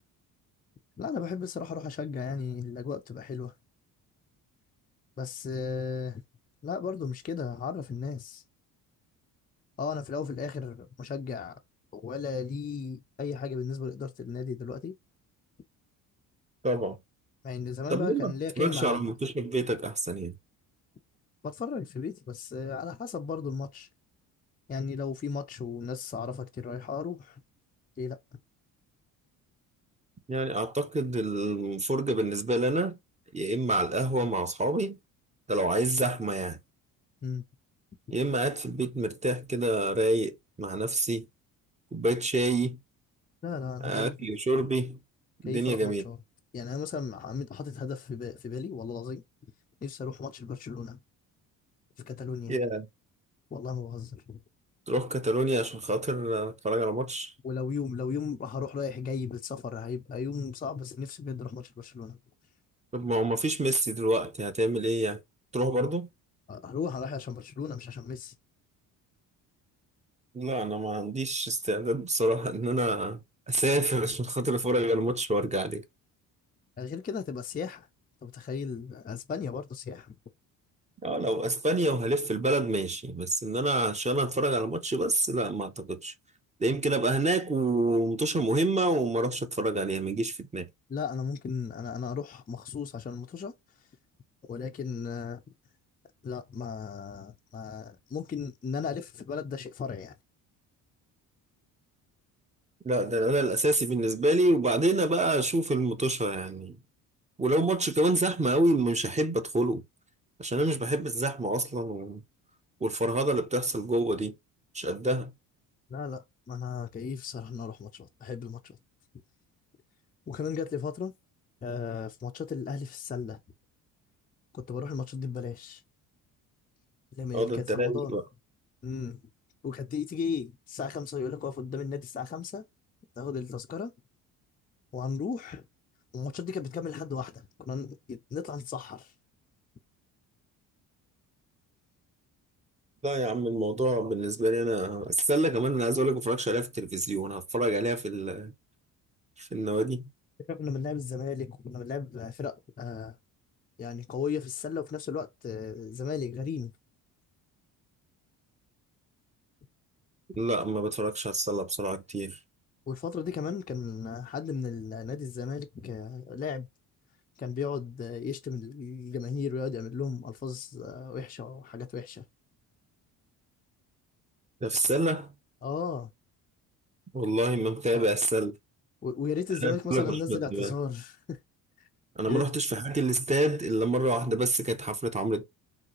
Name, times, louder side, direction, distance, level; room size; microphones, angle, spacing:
voice 1, 1.0-3.5 5.2-6.2 6.6-8.4 9.8-11.6 11.9-14.9 17.4-19.0 21.4-23.9 24.7-27.4 28.0-28.2 37.2-37.4 43.4-44.1 45.4-46.2 46.5-49.2 49.8-51.0 52.0-52.6 53.5-54.4 57.4-62.2 66.5-68.3 76.8-77.9 78.2-80.1 90.9-93.5 94.5-95.4 96.2-100.1 115.9-118.8 120.3-121.1 121.6-123.4 124.5-125.8 127.2-128.1 128.8-129.2 129.6-132.6 133.2-133.9 134.9-135.6 136.1-139.1 150.5-153.1 153.8-156.7 162.9-166.7 167.4-172.2 175.6-176.1 177.9-178.1 179.0-181.4 182.3-182.4, left 6 dB, 20° left, 0.5 m, -35 dB
voice 2, 16.6-17.0 17.9-20.3 30.3-33.0 33.3-35.0 35.5-36.6 38.1-41.3 41.9-42.8 43.8-45.0 45.4-46.0 52.5-52.9 54.9-57.3 62.9-65.2 65.5-66.1 70.3-73.2 73.5-75.8 81.0-86.1 86.6-90.7 102.8-106.8 107.4-109.8 110.4-112.2 112.8-114.3 114.7-115.3 127.3-128.2 143.0-148.5 149.4-150.1 160.3-162.4 174.6-175.3 177.1-178.6 179.6-180.7 182.2-185.4, right 1 dB, 15° right, 0.7 m, -27 dB
3.8 x 2.3 x 3.0 m
hypercardioid pair, 60°, 44 cm